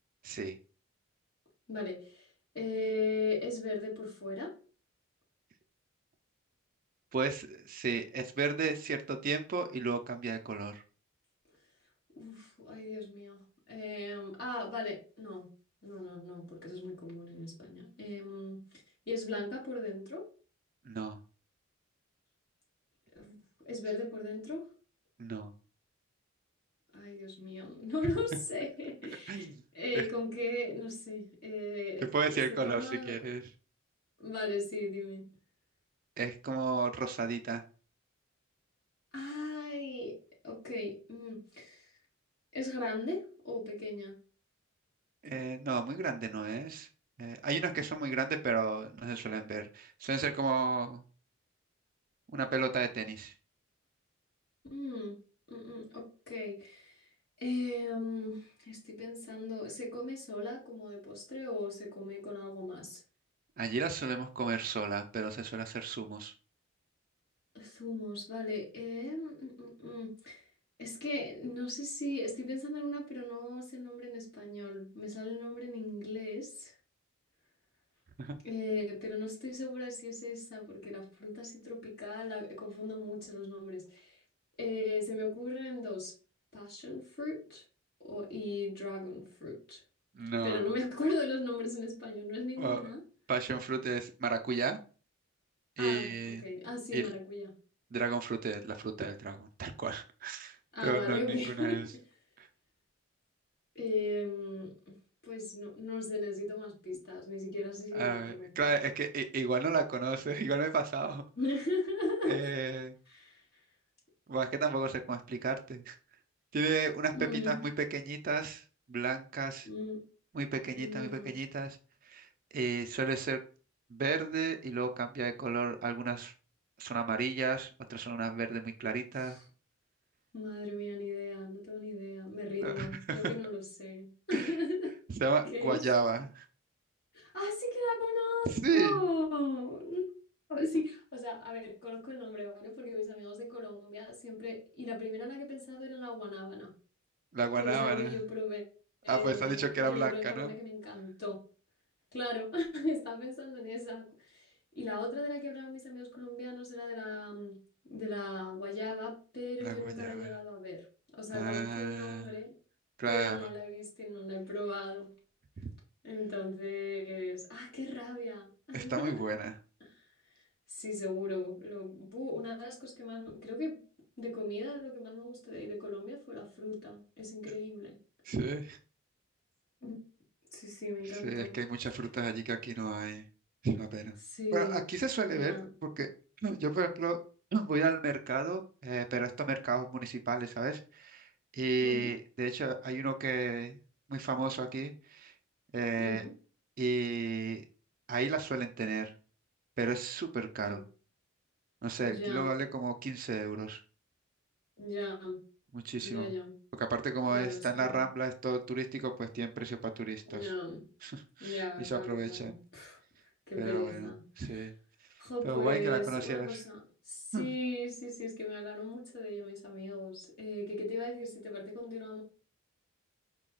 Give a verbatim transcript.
Sí. Vale. Eh, ¿es verde por fuera? Pues sí, es verde cierto tiempo y luego cambia de color. Uf, ay, Dios mío. Em, ah, vale. No, no, no, no, porque eso es muy común en España. Em, ¿y es blanca por dentro? No, ¿Es verde por dentro? no. Ay, Dios mío, no lo sé. Eh, ¿con qué? No sé. Te puedo Eh, decir el ¿se color si forma? quieres. Vale, sí, dime. Es como rosadita. Ay, ok. mm. ¿Es grande o pequeña? Eh, no, muy grande no es. Eh, hay unas que son muy grandes, pero no se suelen ver. Suelen ser como una pelota de tenis. Mm, mm, mm, ok. Em, estoy pensando, ¿se come sola como de postre o se come con algo más? Allí las solemos comer sola, pero se suele hacer zumos. Zumos, vale. Em, mm, mm, mm. Es que no sé si estoy pensando en una, pero no sé el nombre en español. Me sale el nombre en inglés, eh, pero no estoy segura si es esa, porque la fruta así tropical, la- confundo mucho los nombres. Eh, se me ocurren dos, passion fruit o- y dragon fruit, pero no me No. acuerdo de los nombres en español, no es Oh, ninguna. passion fruit es maracuyá Ah, y, ok. Ah, sí, y maracuyá. dragon fruit es la fruta del dragón, tal cual. Ah, Pero no, vale, ninguna es. ok. Em, pues no, no sé, necesito más pistas, ni siquiera sé qué, qué Ah, me claro, es pones. que i- igual no la conoces, igual me he pasado. Eh, bueno, es que tampoco sé cómo explicarte. Tiene unas pepitas muy Mm, pequeñitas, blancas, mm, muy pequeñitas, muy mm. pequeñitas. Y suele ser verde y luego cambia de color. Algunas son amarillas, otras son unas verdes muy claritas. Madre mía, ni idea, no tengo ni idea, me rindo, creo que no lo sé. Se llama ¿Qué es? guayaba. ¡Ah, sí que Sí. la conozco! Ah, sí, o sea, a ver, conozco el nombre, ¿vale? Porque mis amigos de Colombia siempre... Y la primera en la que he pensado era la guanábana, La que es algo que yo guanábana. probé, Ah, pues ha dicho que em, era que yo probé en blanca, Colombia que ¿no? me encantó. Claro, estaba pensando en esa. Y la otra de la que hablaban mis amigos colombianos era de la, mm, de la guayaba, pero La yo nunca la he guayaba. llegado a ver. O sea, conozco el Ah, nombre, pero no claro. la he visto y no la he probado. Entonces, ¡ah, qué rabia! Está muy buena. Sí, seguro. Pero, buh, una de las cosas que más, creo que de comida, lo que más me gustó de ahí de Colombia fue la fruta. Es increíble. Sí. Mm. Sí, sí, me Sí, es que encantó. hay muchas frutas allí que aquí no hay. Es una pena. Bueno, Sí, aquí se suele ver ya. porque yo, por ejemplo, voy al mercado, eh, pero estos mercados municipales, ¿sabes? Y Ujú, de hecho hay uno que es muy famoso aquí, eh, ujú. y ahí la suelen tener, pero es súper caro. No sé, el kilo Ya, vale como quince euros. ya, ya, Muchísimo. ya. Porque aparte como Claro, está es en la que... Rambla, es todo turístico, pues tienen precio para turistas. Ya, Y ya, se claro, aprovechan. claro. Qué Pero bueno, pereza. sí. Jo, Pero guay que la pues una conocieras. cosa. Sí, sí, sí, es que me hablaron mucho de ello mis amigos. Eh, que, ¿qué te iba a decir? Si te parece, continuamos.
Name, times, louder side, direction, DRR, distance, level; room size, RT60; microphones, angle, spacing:
voice 1, 0.2-0.6 7.1-10.8 20.9-21.2 25.2-25.5 29.3-29.5 29.9-30.0 32.1-33.5 36.2-37.6 45.2-46.9 47.2-51.0 52.3-53.3 63.6-66.3 78.2-78.4 90.1-90.6 92.6-92.9 93.3-94.8 95.8-96.4 96.9-97.1 97.9-100.6 100.8-101.8 107.9-111.2 112.3-113.0 114.3-116.0 116.5-117.1 117.5-118.6 118.9-119.7 120.3-121.8 122.1-122.3 122.5-123.4 123.9-126.3 126.8-129.4 132.6-133.2 134.3-134.5 135.2-136.4 138.6-139.0 147.3-148.2 149.1-150.5 159.6-160.3 161.3-162.3 163.0-163.4 165.6-165.7 168.7-169.5 178.3-178.8 181.2-183.2 183.6-184.1 184.5-185.6 186.0-186.1 186.4-187.2 187.5-191.3 191.5-193.8 194.1-195.3 195.7-196.2 196.8-197.6 198.1-199.1 199.8-200.8 201.8-203.8 205.7-206.3 206.8-210.5 211.0-212.5 213.6-214.1 214.4-214.7 215.4-216.5 217.3-217.5, right 4 dB, 45° right, 7 dB, 0.4 m, -33 dB
voice 2, 1.7-2.3 2.6-4.5 12.2-15.5 15.8-18.6 19.1-20.2 23.2-23.3 23.7-24.6 26.9-33.2 34.2-35.3 39.1-40.2 40.4-41.8 42.5-44.2 54.7-55.2 55.5-56.9 57.4-63.0 67.6-70.4 70.8-76.7 78.4-84.1 84.6-86.1 86.5-87.6 88.0-89.8 90.4-93.0 95.8-97.5 100.7-101.8 103.8-105.0 105.2-108.5 111.4-112.4 113.1-113.4 117.1-117.6 119.6-120.0 120.8-121.3 129.2-129.4 130.3-134.9 135.4-135.8 137.1-140.0 140.5-146.7 147.6-148.6 149.0-151.4 152.1-154.1 154.3-154.4 154.8-157.6 157.9-160.8 161.1-162.5 163.1-165.1 166.0-169.3 169.8-169.9 170.8-173.8 174.2-178.0 179.8-180.0 180.5-181.5 184.2-184.9 185.2-185.7 191.8-192.1 196.0-196.3 200.6-200.8 202.0-202.5 204.8-205.4 206.0-206.5 207.3-208.1 210.3-210.8 211.4-213.0 213.5-214.6 215.2-216.8 217.1-222.2, left 2 dB, 50° left, -4 dB, 1.7 m, -38 dB
4.8 x 2.3 x 3.7 m, 0.37 s
head